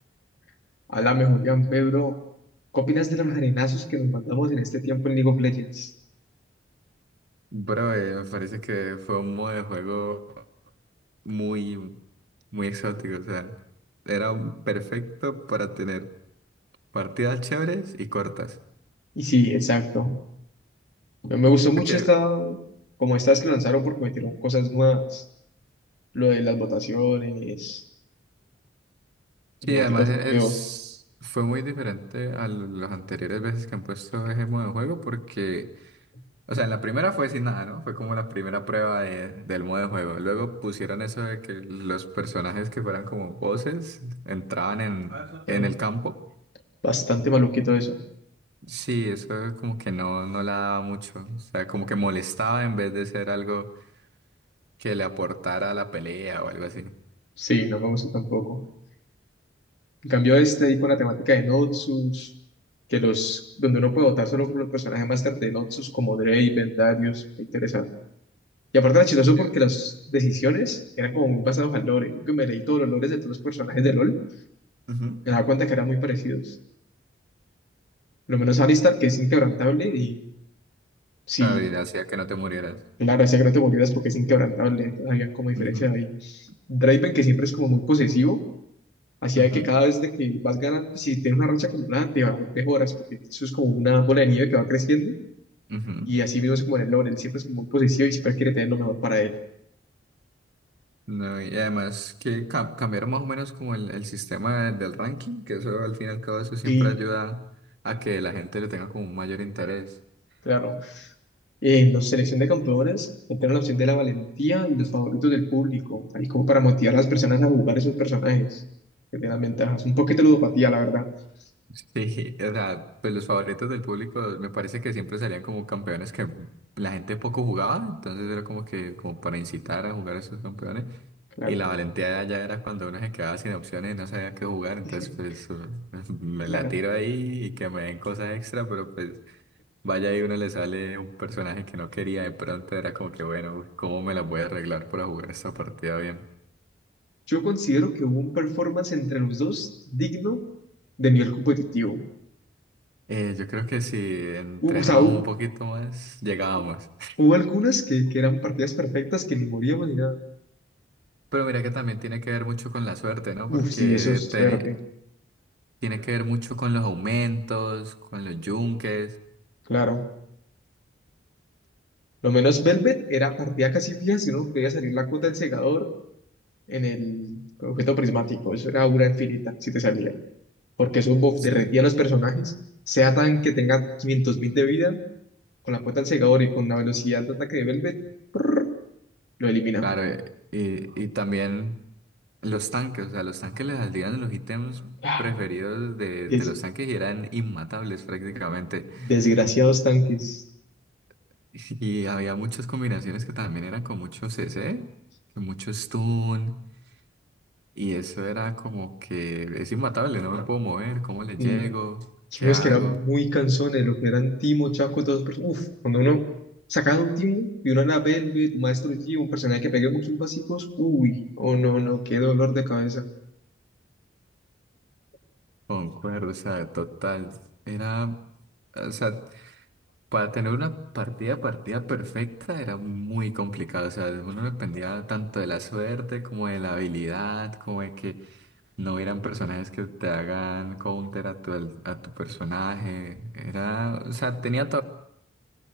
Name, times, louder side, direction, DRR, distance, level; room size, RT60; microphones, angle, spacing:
voice 1, 0.9-2.2 2.7-5.9 19.2-20.1 21.2-22.6 23.0-25.2 26.1-27.8 29.6-30.5 45.5-45.7 46.8-48.0 57.4-58.6 60.0-62.3 62.9-67.9 68.7-74.2 75.3-76.5 78.3-80.2 81.3-81.6 83.0-86.3 86.7-88.4 89.2-92.9 93.3-95.1 96.1-99.3 106.6-106.9 110.4-111.1 111.6-118.6 119.1-121.0 131.4-131.6 136.5-136.7 147.3-150.4 151.0-152.0 154.6-155.1 157.2-160.2 163.5-164.7 169.7-170.0 172.2-175.9 176.7-180.1 180.8-182.5 182.9-185.0 185.7-187.9 188.3-188.7 189.4-189.8 195.0-195.3 196.3-196.5 199.0-200.4 211.4-211.6 212.3-216.2 216.7-223.0, left 1 dB, 70° left, 5 dB, 3.0 m, -22 dB
voice 2, 7.5-10.2 11.2-12.0 12.5-13.5 14.1-16.1 16.9-18.6 21.8-22.1 29.7-35.7 36.5-46.2 48.6-53.7 54.8-56.9 69.4-69.5 74.9-75.3 81.4-82.8 85.6-85.9 89.4-89.7 95.7-96.1 101.1-107.4 107.8-109.9 121.9-126.5 126.8-131.0 131.5-139.2 139.8-146.2 153.1-157.2 161.3-164.6 165.8-169.1 181.6-181.7 189.8-190.2 190.5-191.8 192.4-199.1 201.5-204.9 205.4-206.6 207.8-212.0 212.4-212.9 225.7-227.4 227.7-228.2 228.7-229.5 230.1-238.2 238.8-244.8, right 2 dB, 65° right, 7 dB, 1.6 m, -29 dB
25.5 x 18.5 x 8.0 m, 0.72 s
head